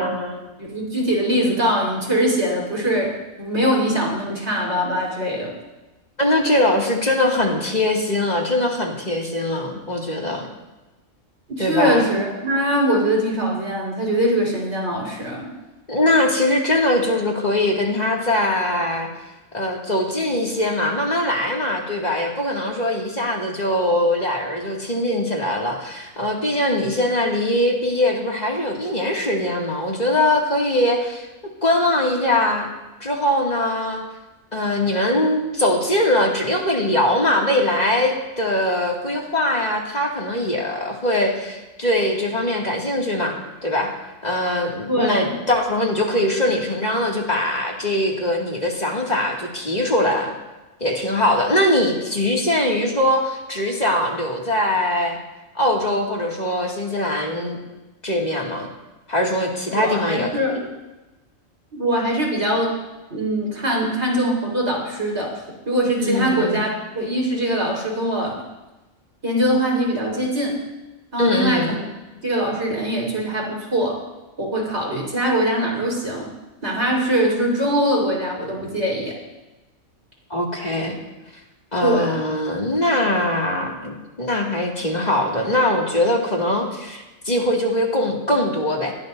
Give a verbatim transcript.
有个具体的例子告诉你，确实写的不是没有你想的那么差吧吧之类的。啊，那这老师真的很贴心了，真的很贴心了，我觉得，确实，他我觉得挺少见，他绝对是个神仙老师。那其实真的就是可以跟他再呃走近一些嘛，慢慢来嘛，对吧？也不可能说一下子就俩人就亲近起来了。呃，毕竟你现在离毕业这不是还是有一年时间嘛？我觉得可以观望一下，之后呢，呃，你们走近了，指定会聊嘛，未来的规划呀，他可能也会对这方面感兴趣嘛，对吧？呃，那到时候你就可以顺理成章的就把这个你的想法就提出来，也挺好的。那你局限于说只想留在澳洲或者说新西兰这面吗？还是说其他地方也可以？我还是比较嗯看看重合作导师的。如果是其他国家，嗯、一是这个老师跟我研究的话题比较接近，然后另外可能这个老师人也确实还不错。我会考虑其他国家哪儿都行，哪怕是就是中欧的国家我都不介意。OK， 嗯，那那还挺好的，那我觉得可能机会就会更更多呗。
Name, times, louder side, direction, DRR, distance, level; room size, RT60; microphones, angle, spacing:
voice 1, 0.0-0.4 6.2-10.5 11.6-12.0 15.9-19.1 19.5-31.3 31.6-32.7 33.0-34.0 34.5-43.4 43.6-43.9 44.2-50.3 50.8-55.2 55.5-57.6 58.0-58.7 59.1-60.7 66.0-66.6 71.2-71.7 80.3-81.0 81.7-88.9, left 1 dB, 30° left, -2 dB, 2.6 m, -21 dB
voice 2, 0.6-3.1 3.4-5.5 11.6-15.4 44.9-45.4 59.7-60.6 61.7-62.7 63.1-65.3 65.6-68.4 69.2-70.6 71.1-71.8 72.2-73.9 74.4-76.3 76.6-79.1 81.8-82.2, equal, 50° right, -2 dB, 5.0 m, -22 dB
22.0 x 16.5 x 2.8 m, 1.1 s
omnidirectional pair, 1.4 m